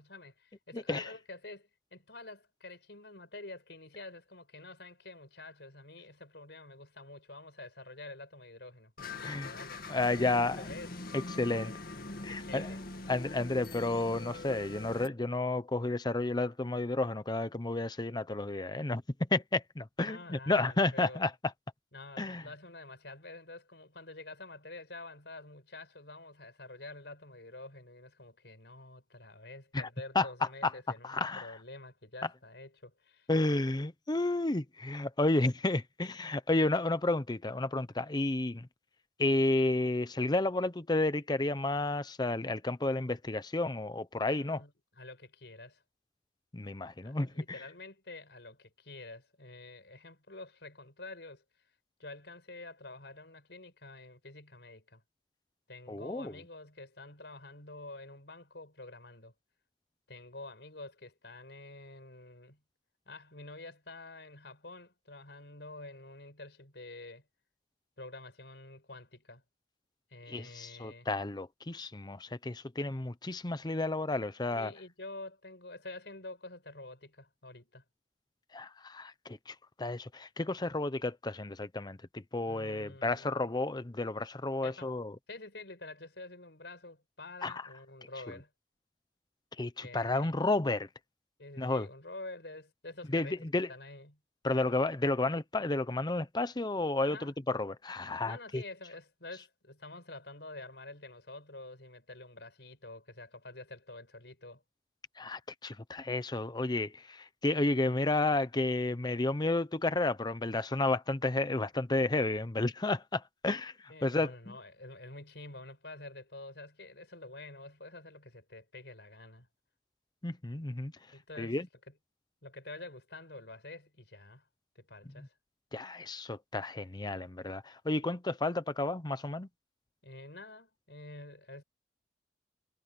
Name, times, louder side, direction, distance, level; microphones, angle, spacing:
voice 1, 0.0-8.9 9.2-10.9 11.3-11.8 12.3-12.8 20.1-21.3 21.9-33.3 44.3-45.8 47.0-51.4 52.0-55.0 55.7-59.3 60.1-62.6 63.1-67.2 68.0-69.4 70.1-71.1 74.5-77.8 82.5-83.4 84.6-84.9 85.3-88.5 89.8-90.3 91.4-94.2 94.5-94.8 97.0-97.3 98.3-104.6 113.9-119.5 121.1-121.6 121.9-122.0 122.4-124.5 124.8-125.3 130.0-131.6, left 2 dB, 75° left, 5.3 m, -48 dB
voice 2, 0.7-1.0 9.2-9.5 9.9-10.6 11.1-11.7 12.2-12.7 13.1-19.0 19.3-21.3 22.2-22.4 29.7-29.8 30.1-30.3 30.6-30.7 31.0-31.5 33.3-38.7 39.2-44.6 46.5-47.6 55.9-56.3 70.3-74.7 78.5-85.1 87.4-87.5 89.6-90.9 91.6-91.9 93.1-93.7 94.4-98.6 105.2-113.7 114.0-114.3 120.2-120.9 121.4-121.7 125.7-129.5, left 2 dB, 25° left, 0.8 m, -31 dB
sound 1, 9.0-15.1, left 3 dB, 55° left, 2.3 m, -43 dB
head